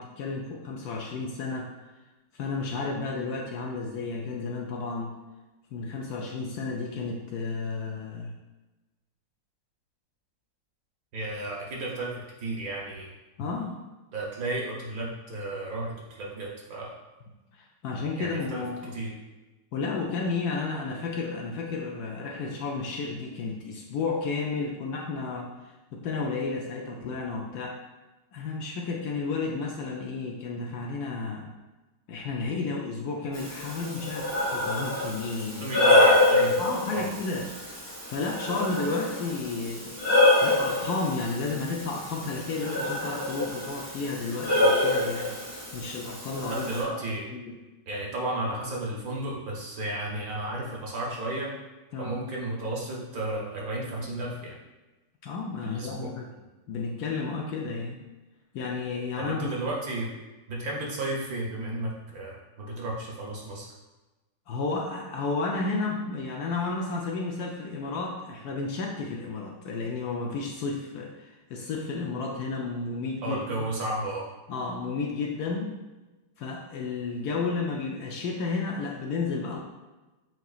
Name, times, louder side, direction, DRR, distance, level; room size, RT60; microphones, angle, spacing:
voice 1, 0.0-1.7 2.3-5.1 5.7-8.3 13.4-13.7 17.5-18.9 19.7-27.8 28.3-31.5 32.1-35.7 36.6-40.0 40.4-45.3 45.7-47.0 47.3-47.6 51.9-52.2 55.2-56.3 56.7-58.0 58.5-59.5 64.5-73.4 74.5-75.8 76.4-79.6, left 4 dB, 70° left, -1 dB, 1.0 m, -32 dB
voice 2, 11.1-12.1 12.4-13.1 14.1-16.9 18.2-18.7 18.9-19.1 35.6-36.6 36.9-37.1 46.5-47.2 47.9-51.5 52.0-54.5 55.6-56.1 59.2-60.1 60.5-63.7 73.2-74.3, right 2 dB, 60° right, -2 dB, 1.1 m, -33 dB
Breathing, 33.3-46.8, left 2 dB, 15° right, 0.7 m, -26 dB
7.8 x 2.8 x 2.4 m, 1.1 s
omnidirectional pair, 2.0 m